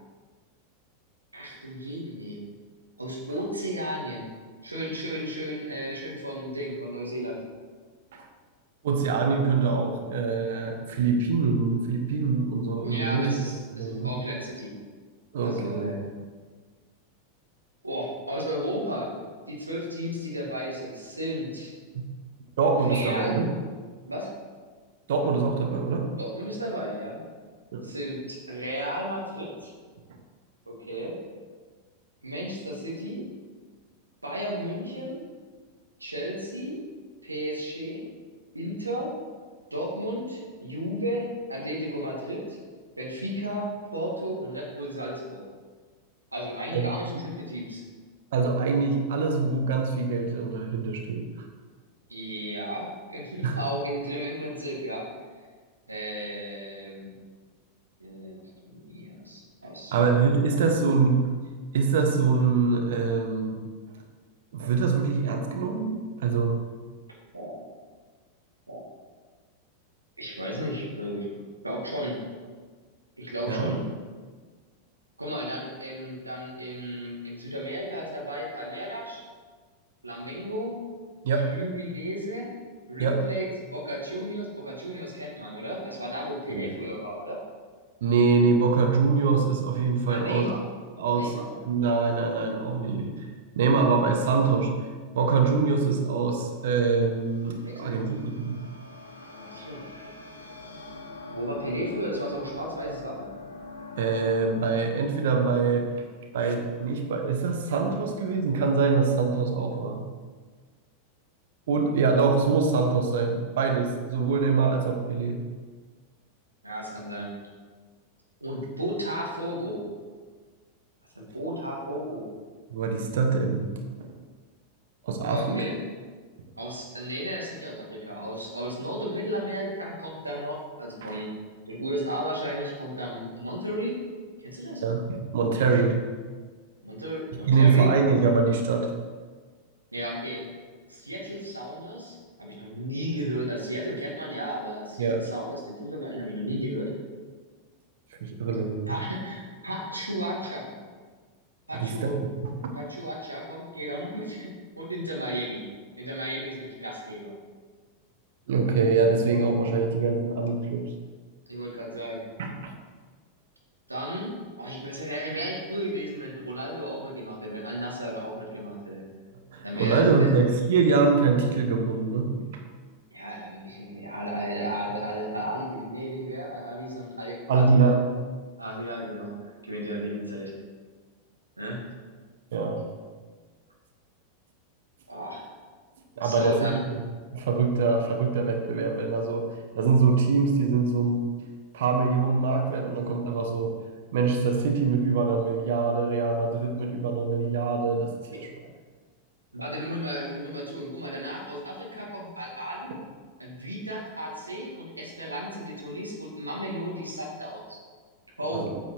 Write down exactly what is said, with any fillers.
Ach du Jemine. Aus Ozeanien. Schön, schön, schön, äh, schön vom Ding, von Neuseeland. Ozeanien könnte auch äh, Philippinen, Philippinen und so Ja, das Indonesien ist, das sind sein. Auckland City. Okay, Also, okay. oh, aus Europa. Die zwölf Teams, die dabei sind, sind Dortmund ist dabei, Real. ne? Was? Dortmund ist auch dabei, oder? Dortmund ist dabei, ja. Ja. Sind Real Madrid. Okay. Manchester City. Bayern München. Chelsea. P S G. Inter. Dortmund. Juve. Atletico Madrid. Benfica. Porto und Red Bull Salzburg. Also einige Ja. ausgeführte Teams. Also eigentlich alles, wo ganz viel Geld dahinter steht. Ja, auch im, im Prinzip, ja. Ähm, äh, yes, aus- Aber wird- ist das so ein, ist das so ein, ähm, wird das wirklich ernst genommen? Also, Oh, oh. Ich weiß nicht, äh, ich glaube schon. Ich glaube ja. schon. Guck mal, dann, im, dann im, in Südamerika ist dabei Palmeiras, Flamengo, Ja, Fluminense, ja. River Plate, Boca Juniors. Boca Juniors kennt man, oder? Das war da, wo Pelé früher war, oder? Nee, nee, Boca Juniors ist auf jeden Fall Ah, aus, Neymar. aus. Neymar. Nein, nein, nein, auch nicht. Neymar war bei Santos. Boca Juniors ist aus ähm, Argentinien. Wo war Pelé früher? Das war so ein schwarz-weißes Wappen. Äh, bei, entweder bei, bei, nicht bei, ist das Santos gewesen? Kann sein, dass Santos auch war. Und ja, doch, es muss Santos sein. Beides, sowohl Neymar als auch Pelé. Ja, das kann sein. Und Botafogo. Was ist Botafogo? Was ist das denn? Aus Afrika? Okay. Aus, nee, der ist nicht aus Afrika. Aus, aus Nord- und Mittelamerika kommt dann noch, also von den U S A wahrscheinlich, kommt dann Monterrey. Kennst du das? Ja, Monterrey. Monter In den Monterrey. Verein nicht, aber die Stadt. Ja, okay. Seattle Sounders. Habe ich noch nie gehört. Also Seattle kennt man ja, aber Seattle Ja. Sounders, den Niederlanden, habe ich noch nie gehört. Ich bin Pachuacha. Was ist Pachu, denn? Pachuacha kommt hier und Inter Miami. Inter Miami sind die Gastgeber. Okay, ja, deswegen auch wahrscheinlich die ganzen anderen Clubs. Ich wollte gerade sagen. Dann, oh, ich, das wäre wäre cool gewesen, wenn Ronaldo auch mitgemacht hätte, wenn Al-Nassr auch mitgemacht hätte. Dann wäre Ronaldo hat seit vier Jahren keinen Titel gewonnen, ne? Ja, dann ich, ja, alle, alle, alle, alle, alle, nee, nee, wer, Ali und Ali. Alle, ja. Ah, ja, genau. Gewinnt ja die Zeit. Ne? Ja. Oh. Aber das So, ist dann, ein verrückter, verrückter Wettbewerb, wenn da so, das sind so Teams, die sind so ein paar Millionen Mark wert und dann kommt einfach so Manchester City mit über einer Milliarde, Real Madrid mit über einer Milliarde, das ist ja schon. warte, nur mal, nur mal zu, guck mal, danach aus Afrika kommt Al-Ahly, Wydad A C und Esperance de Tunis und Mamelodi Sundowns. Oh, Also,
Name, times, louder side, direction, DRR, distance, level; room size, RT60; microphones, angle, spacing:
voice 1, 1.3-2.4 3.0-4.2 4.6-7.4 12.8-14.7 15.4-16.0 17.8-19.1 19.5-21.7 22.8-23.4 24.1-24.3 26.2-27.2 27.8-29.7 30.7-31.2 32.2-33.2 34.2-35.2 36.0-36.8 37.2-38.1 38.5-39.1 39.7-42.6 43.0-45.4 46.3-47.8 52.1-55.1 55.9-57.1 58.0-60.0 67.3-67.6 68.7-68.8 70.2-71.3 71.6-72.2 73.2-73.8 75.2-79.2 80.0-80.8 81.3-82.5 82.9-87.4 90.1-90.6 91.1-91.7 97.6-98.1 99.4-99.8 101.3-103.3 116.6-117.4 118.4-119.8 121.2-122.3 125.3-125.8 126.6-131.3 131.7-134.0 134.4-134.8 136.8-137.9 139.9-140.5 140.9-146.9 148.9-150.7 151.7-152.2 152.7-154.5 154.8-155.7 156.0-157.3 161.5-162.2 163.9-169.0 169.6-170.3 173.1-177.9 178.6-179.3 179.6-180.5 181.6-181.9 185.1-185.4 186.2-186.8 198.3-198.4 199.5-202.9 203.4-207.8 208.4-208.6, equal, 85° right, -2 dB, 2.1 m, -34 dB
voice 2, 8.8-13.3 13.7-14.1 15.3-15.9 21.9-22.1 22.6-23.5 25.1-26.1 27.7-27.9 46.7-46.9 48.3-51.2 53.4-53.6 59.9-61.2 61.7-63.6 64.5-66.6 73.5-73.7 81.2-81.5 83.0-83.2 86.5-86.7 88.0-90.5 91.0-91.3 91.6-93.3 93.6-94.7 95.1-98.6 104.0-105.9 106.3-110.0 111.7-115.4 122.7-123.7 125.0-125.7 131.0-131.2 134.8-136.0 137.3-138.9 145.0-145.2 148.2-149.0 151.7-152.7 158.5-160.8 162.4-162.7 169.5-172.6 177.5-178.0 182.5-182.8 186.2-186.7 187.3-189.5 189.7-191.3 191.7-193.7 194.1-198.5 208.5-208.8, right 4 dB, 60° right, 3 dB, 1.3 m, -24 dB
sound 1, 96.2-106.5, left 3 dB, 75° left, 1.3 m, -45 dB
8.8 x 7.1 x 4.7 m, 1.5 s
figure-of-eight pair, 90°, 0 cm